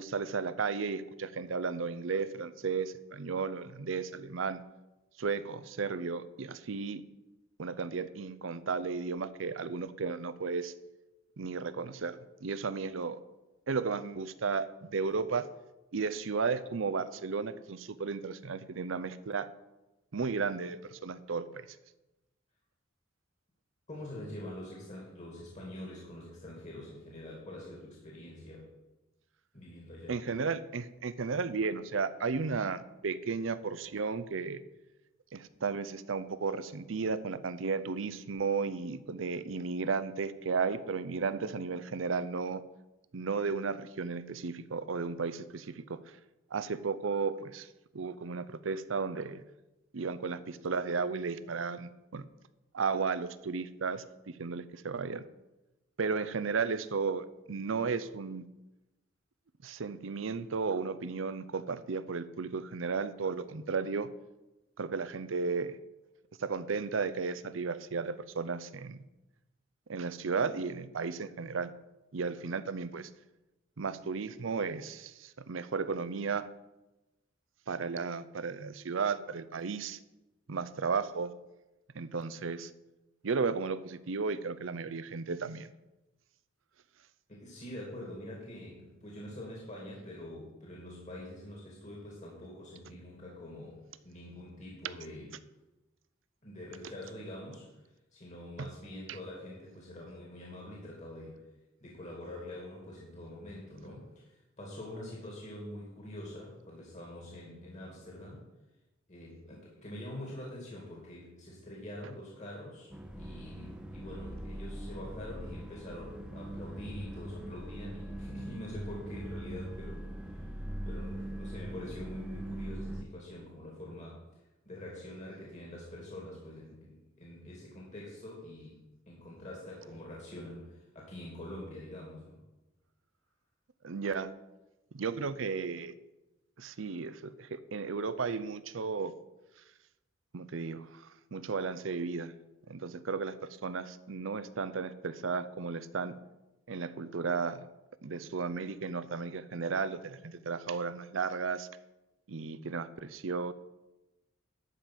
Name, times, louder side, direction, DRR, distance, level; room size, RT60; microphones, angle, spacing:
voice 1, 0.0-4.6 5.2-7.0 7.6-10.7 11.4-13.2 13.7-15.5 15.9-19.5 20.1-21.7 30.1-34.6 35.3-42.6 43.1-46.0 46.5-47.7 47.9-49.4 49.9-52.2 52.7-55.2 56.0-58.5 59.6-64.1 64.8-65.8 66.4-69.0 69.9-71.7 72.1-73.1 73.8-76.5 77.7-80.0 80.5-81.3 81.9-82.7 83.2-85.7 98.6-98.7 133.8-134.4 134.9-135.9 136.6-139.1 140.3-141.0 141.3-142.3 142.7-143.4 143.6-146.2 146.7-147.6 148.0-151.7 152.3-153.5, right 5 dB, 75° right, 15 dB, 0.6 m, -34 dB
voice 2, 23.9-28.7 29.5-30.2 87.3-95.3 96.4-97.7 98.1-101.4 101.8-108.4 109.1-120.5 120.8-124.3 124.7-132.4, left 1 dB, 35° left, -3 dB, 2.5 m, -45 dB
sound 1, 112.9-123.0, right 1 dB, 5° right, 0.9 m, -41 dB
11.5 x 5.3 x 7.8 m, 1.0 s
head